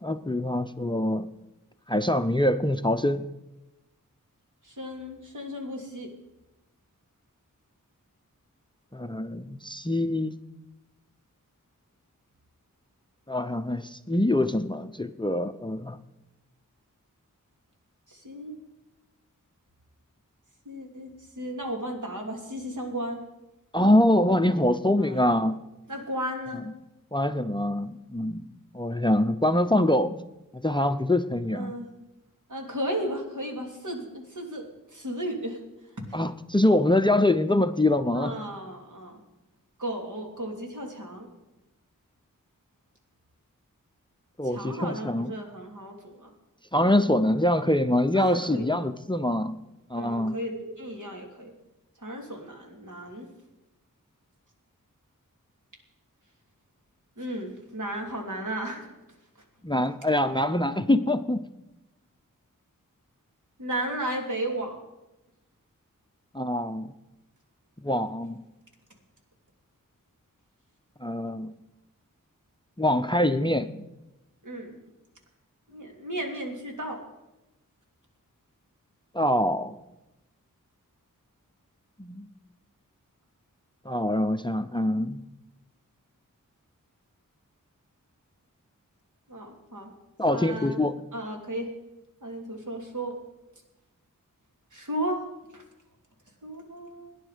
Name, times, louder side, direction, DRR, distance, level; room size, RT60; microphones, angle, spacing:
voice 1, 0.0-1.3 1.9-3.2 8.9-10.3 13.3-16.0 23.7-25.6 27.1-28.5 28.7-30.1 30.5-31.7 36.1-38.4 44.4-45.3 46.7-49.6 49.9-50.4 59.6-61.4 66.3-66.9 67.8-68.4 71.0-71.5 72.8-73.8 79.1-79.8 82.0-82.3 83.8-85.2 90.2-90.9, left 1 dB, 15° left, 10 dB, 0.6 m, -24 dB
voice 2, 4.6-6.1 18.1-18.6 20.6-23.2 25.0-25.2 25.9-26.6 31.5-31.9 32.5-35.6 36.1-36.2 38.1-39.2 39.8-41.3 44.4-46.3 48.1-48.6 49.9-51.5 52.0-53.3 57.2-58.9 63.6-64.8 74.4-74.7 75.7-77.0 89.3-89.9 90.3-90.8 91.1-91.7 92.2-93.1 94.7-95.2 95.5-95.6 96.4-97.2, right 1 dB, 65° right, 1 dB, 3.1 m, -34 dB
18.5 x 10.0 x 5.1 m, 0.98 s
wide cardioid pair, 80°, 33 cm